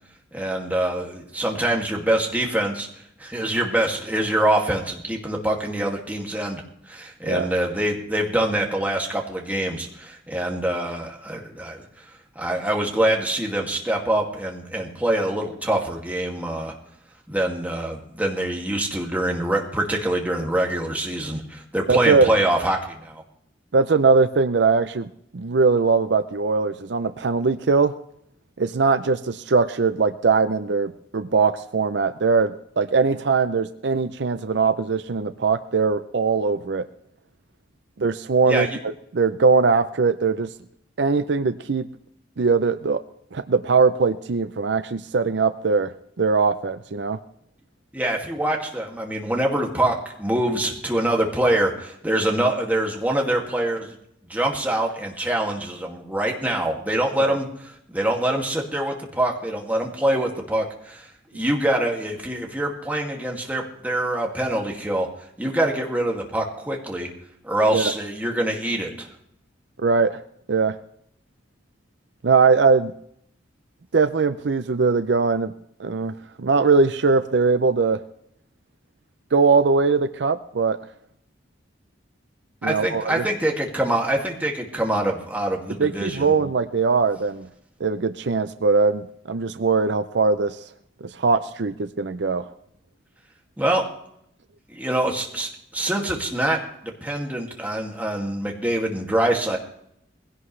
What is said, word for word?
And uh, sometimes your best defense is your best is your offense and keeping the puck in the other team's end. And uh, they they've done that the last couple of games. And uh, I, I, I was glad to see them step up and, and play a little tougher game uh, than uh, than they used to during the re- particularly during the regular season. They're That's playing a, playoff hockey now. That's another thing that I actually really love about the Oilers is on the penalty kill. It's not just a structured like diamond or, or box format. There are like anytime there's any chance of an opposition in the puck, they're all over it. They're swarming. Yeah, you, they're going after it. They're just anything to keep the other the the power play team from actually setting up their their offense. You know. Yeah, if you watch them, I mean, whenever the puck moves to another player, there's another. There's one of their players jumps out and challenges them right now. They don't let them. They don't let them sit there with the puck. They don't let them play with the puck. You gotta, if you if you're playing against their their uh, penalty kill, you've got to get rid of the puck quickly, or else yeah. you're going to eat it. Right. Yeah. No, I, I definitely am pleased with where they're going. Uh, I'm not really sure if they're able to go all the way to the cup, but I know, think I think they could come out. I think they could come out of out of the division. If they keep rolling like they are, then they have a good chance. But I'm I'm just worried how far this this hot streak is going to go. Well, you know, since it's not dependent on on McDavid and Draisaitl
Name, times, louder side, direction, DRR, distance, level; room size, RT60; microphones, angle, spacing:
voice 1, 0.3-2.9 3.2-11.8 12.4-16.7 17.3-23.2 38.5-38.8 47.9-53.9 54.3-61.1 61.3-65.1 65.4-67.1 67.4-69.1 82.6-86.3 93.6-93.9 94.7-99.6, right 1 dB, 10° right, 0 dB, 2.3 m, -25 dB
voice 2, 21.9-22.3 23.7-25.1 25.3-27.9 28.6-36.9 38.0-38.7 39.1-40.5 41.0-41.9 42.4-43.0 43.3-45.9 46.2-47.2 57.2-57.4 67.7-67.9 69.8-70.2 70.5-70.8 72.2-72.9 73.9-75.5 75.8-76.1 76.4-78.0 79.3-80.8 82.6-83.1 85.8-87.5 87.8-90.6 91.0-92.5, right 4 dB, 60° right, 11 dB, 0.5 m, -21 dB
20.5 x 16.5 x 3.3 m, 0.73 s
head